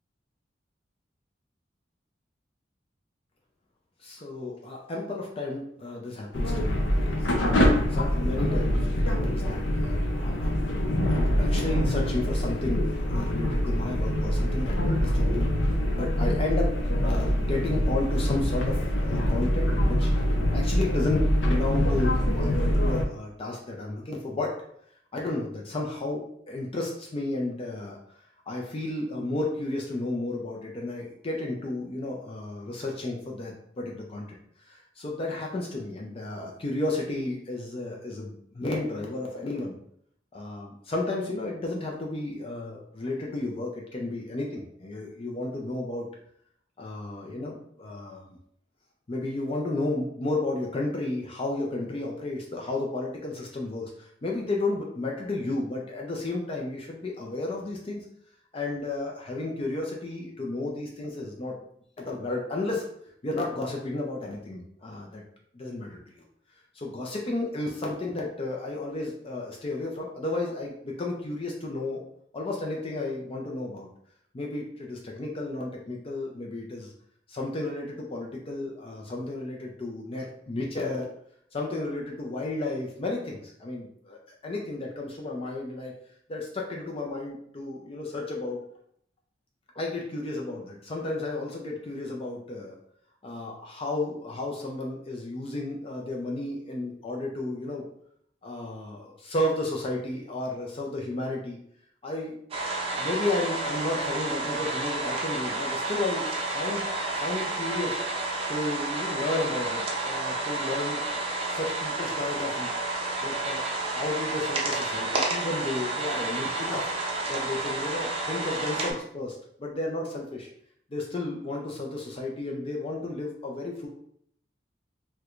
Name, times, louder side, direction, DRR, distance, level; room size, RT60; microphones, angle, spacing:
voice 1, 4.0-7.6 7.9-10.6 11.1-15.5 16.0-16.8 17.0-20.1 20.5-24.6 25.1-28.2 28.5-34.3 34.6-39.8 40.3-46.1 46.8-48.4 49.1-58.0 58.5-61.6 62.0-62.8 63.2-65.2 65.5-66.0 66.7-72.1 72.3-73.9 74.3-76.9 77.3-81.1 81.5-85.9 86.3-88.6 89.8-92.7 93.2-97.8 98.4-101.6 102.0-106.3 106.5-106.8 107.2-108.0 108.5-111.1 111.5-112.7 113.2-116.9 117.3-120.5 120.9-123.9, left 2 dB, 30° left, -1 dB, 0.4 m, -33 dB
sound 1, 6.3-23.0, equal, 85° left, 0.6 m, -25 dB
sound 2, 102.5-118.9, right 2 dB, 30° right, 0.5 m, -30 dB
4.4 x 2.2 x 2.4 m, 0.68 s
head